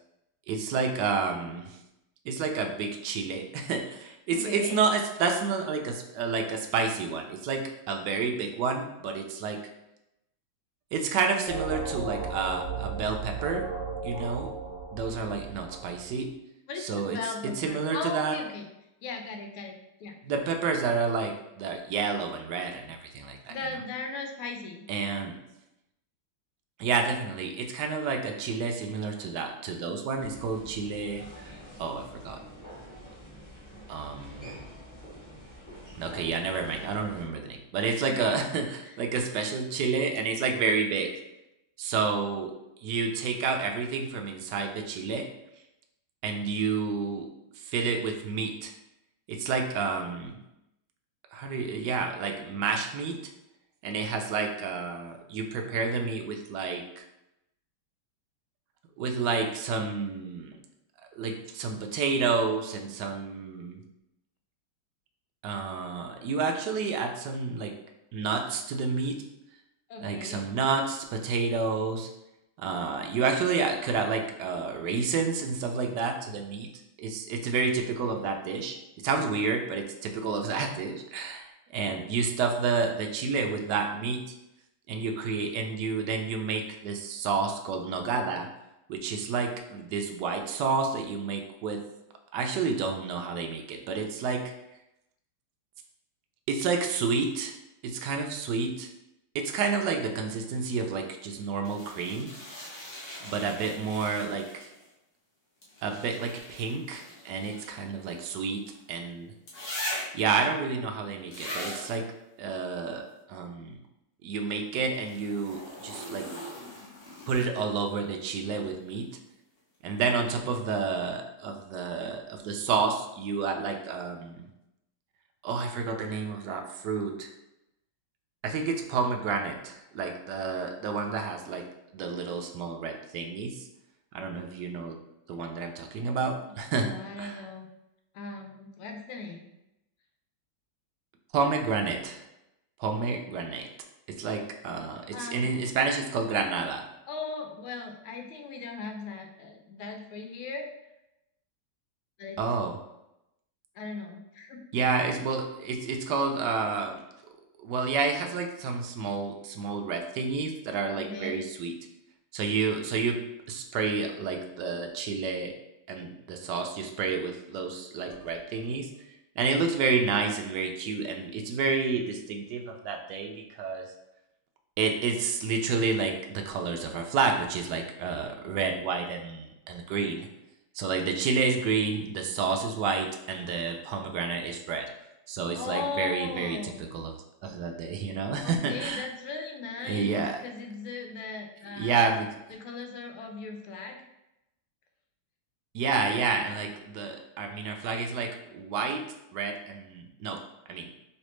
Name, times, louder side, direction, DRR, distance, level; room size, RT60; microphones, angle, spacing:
voice 1, 0.5-1.8 2.2-9.6 10.9-13.6 14.0-14.5 14.9-16.3 16.8-17.2 17.6-18.3 20.2-23.6 24.9-25.4 26.8-31.5 31.8-32.4 33.9-34.5 35.9-41.2 41.8-42.5 42.8-45.3 46.2-47.3 47.5-48.7 49.3-50.4 51.3-53.3 53.8-57.0 59.0-60.6 61.1-63.8 65.4-67.7 68.1-69.2 70.0-72.1 72.6-76.7 77.0-78.8 79.0-84.4 84.9-88.5 88.9-91.8 92.3-94.4 96.5-97.6 97.8-98.9 99.3-102.3 103.2-104.7 105.8-108.6 108.9-109.3 110.1-112.1 112.4-113.8 114.2-116.2 117.3-119.1 119.8-124.5 125.4-127.3 128.4-131.6 131.9-133.7 134.1-135.0 135.3-136.9 137.2-137.5 141.3-142.2 142.8-143.7 144.2-146.8 152.4-152.8 154.7-157.0 157.6-161.7 162.3-163.2 163.5-165.6 165.9-168.9 169.4-173.8 174.8-180.3 180.7-184.9 185.3-189.1 189.8-190.4 191.7-192.3 195.7-199.0 199.3-200.4 200.7-200.9, right 5 dB, 90° right, 3 dB, 0.9 m, -30 dB
voice 2, 4.3-4.8 16.7-18.7 19.0-20.2 23.5-24.9 38.0-38.5 38.9-39.0 69.9-70.4 136.5-136.6 136.8-137.7 138.1-139.5 145.1-145.5 147.1-150.7 152.2-152.4 153.7-154.6 160.9-161.4 185.5-186.8 188.4-192.2 192.5-194.0, left 4 dB, 80° left, 4 dB, 1.4 m, -38 dB
sound 1, 11.5-16.1, right 5 dB, 45° right, 1.2 m, -35 dB
sound 2, 30.2-37.2, equal, 10° left, 1.0 m, -46 dB
sound 3, 101.6-104.9 105.6-108.8 109.5-110.4 111.3-112.0 115.0-117.7 119.6-119.7, left 1 dB, 55° left, 0.6 m, -41 dB
3.2 x 3.2 x 3.0 m, 0.88 s
omnidirectional pair, 2.4 m